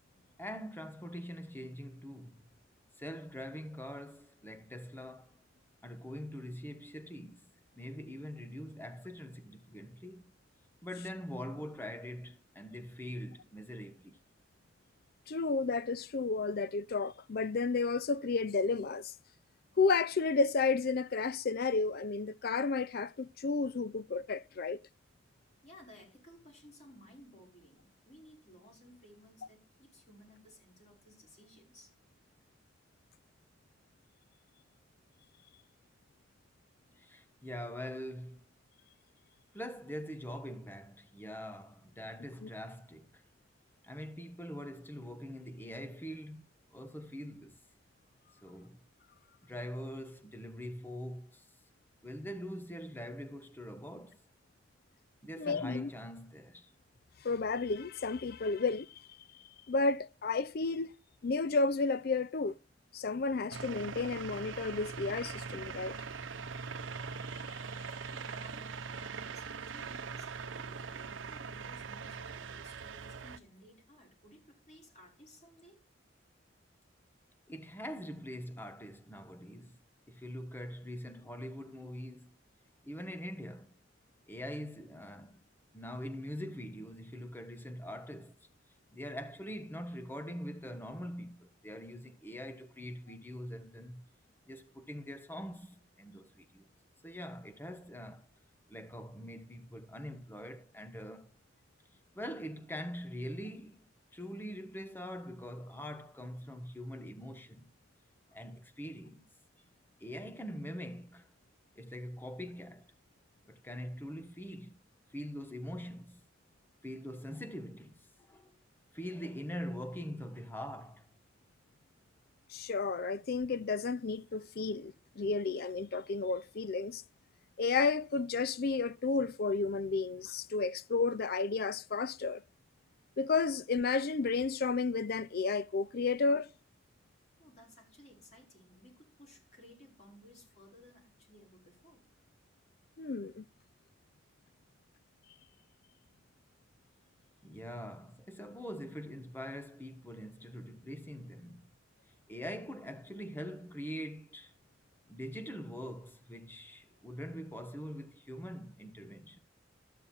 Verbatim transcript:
And transportation is changing too. Self driving cars like Tesla are going to reshape cities, maybe even reduce accidents significantly. But then Volvo tried it and they failed miserably. True, that is true, all that you talk. But then they also create dilemmas. Who actually decides in a crash scenario? I mean, the car might have to choose who to protect, right? Yeah, the ethical questions are mind-boggling. We need laws and frameworks that keeps human at the center of these decisions. Yeah, well, plus there's the job impact. Yeah, that is drastic. I mean, people who are still working in the A I field also feel this. So, drivers, delivery folks, will they lose their livelihoods to robots? There's a high Maybe, chance there. probably, some people will. But I feel new jobs will appear too. Someone has to maintain and monitor this A I system, right? Exactly. Someone will have to analyze images, write stories, and generate art. Could it replace artists someday? It has replaced artists nowadays. If you look at recent Hollywood movies, even in India, A I is uh, now in music videos. If you look at recent artists, they are actually not recording with uh, normal people. They are using A I to create videos and then just putting their songs in those videos. So yeah, it has uh, like uh, made people unemployed and uh, well, it can't really truly replace art because art comes from human emotion and experience. A I can mimic, it's like a copycat, but can it truly feel? Feel those emotions, feel those sensitivities, feel the inner workings of the heart. Sure, I think it doesn't need to feel, really. I mean, talking about feelings, A I could just be a tool for human beings to explore the ideas faster. Because imagine brainstorming with an A I co creator. Oh, that's actually exciting. We could push creative boundaries further than actually ever before. Hmm, Yeah, I suppose if it inspires people instead of replacing them, A I could actually help create digital works which wouldn't be possible with human intervention.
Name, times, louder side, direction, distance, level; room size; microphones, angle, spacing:
voice 1, 0.4-2.5 3.0-5.4 5.8-7.5 7.8-10.3 10.8-14.2 37.0-38.4 39.5-43.2 43.8-46.4 46.7-47.6 48.4-48.8 49.4-51.5 52.0-54.2 55.2-56.7 77.5-79.8 80.1-82.4 82.8-83.7 84.3-85.4 85.7-88.5 88.9-94.0 94.5-96.7 97.0-98.3 98.7-101.3 102.1-103.9 104.1-107.7 108.3-109.3 110.0-111.3 111.7-112.9 113.4-114.7 115.1-116.2 116.8-118.5 118.9-121.1 147.4-151.7 152.3-154.5 155.1-159.4, equal, 10° left, 1.2 m, -43 dB
voice 2, 15.3-19.1 19.8-24.8 42.4-42.5 55.4-55.9 57.2-59.0 59.7-60.9 61.2-62.6 62.9-66.0 67.0-67.2 122.5-127.0 127.6-132.4 133.2-136.5 143.0-143.4, left 4 dB, 55° left, 0.5 m, -32 dB
voice 3, 25.6-31.9 68.0-75.8 137.4-142.0, left 1 dB, 40° left, 5.5 m, -58 dB
sound 1, 63.5-73.4, right 5 dB, 90° right, 0.8 m, -42 dB
12.0 x 9.0 x 4.3 m
head